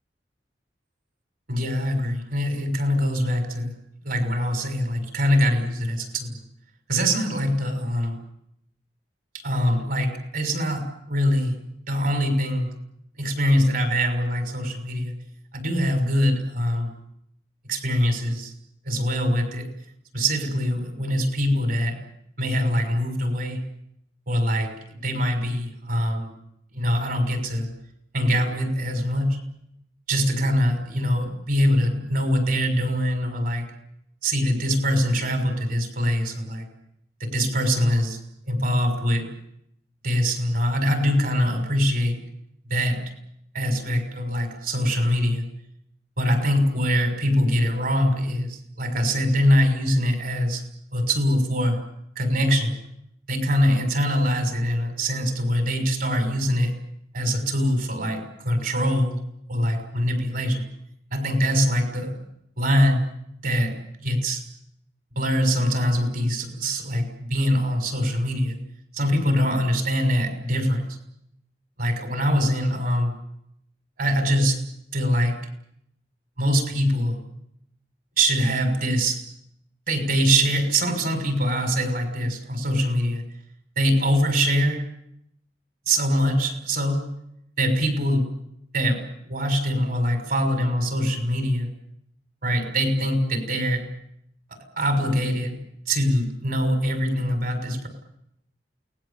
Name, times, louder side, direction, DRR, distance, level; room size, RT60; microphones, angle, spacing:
voice 1, 1.5-3.7 4.0-6.4 6.9-8.2 9.4-11.6 11.9-12.7 13.2-15.1 15.5-16.9 17.6-18.5 18.8-19.7 20.1-22.0 22.4-23.6 24.3-26.3 26.7-27.7 28.1-29.4 30.1-33.7 34.2-36.6 37.2-38.2 38.5-39.2 40.0-42.2 42.6-43.0 43.5-45.4 46.2-50.6 50.9-51.8 52.2-52.7 53.3-56.7 57.1-59.2 59.5-60.6 61.1-62.1 62.6-63.0 63.4-63.7 64.0-64.4 65.2-68.6 68.9-70.9 71.8-73.1 74.0-74.6 74.9-75.4 76.4-77.2 78.2-79.2 79.9-83.2 83.8-84.8 85.9-87.0 87.6-88.2 88.7-89.0 89.2-91.7 92.4-93.8 94.8-95.5 95.9-97.9, equal, 55° right, 6 dB, 6.1 m, -23 dB
29.0 x 20.0 x 7.2 m, 0.77 s
head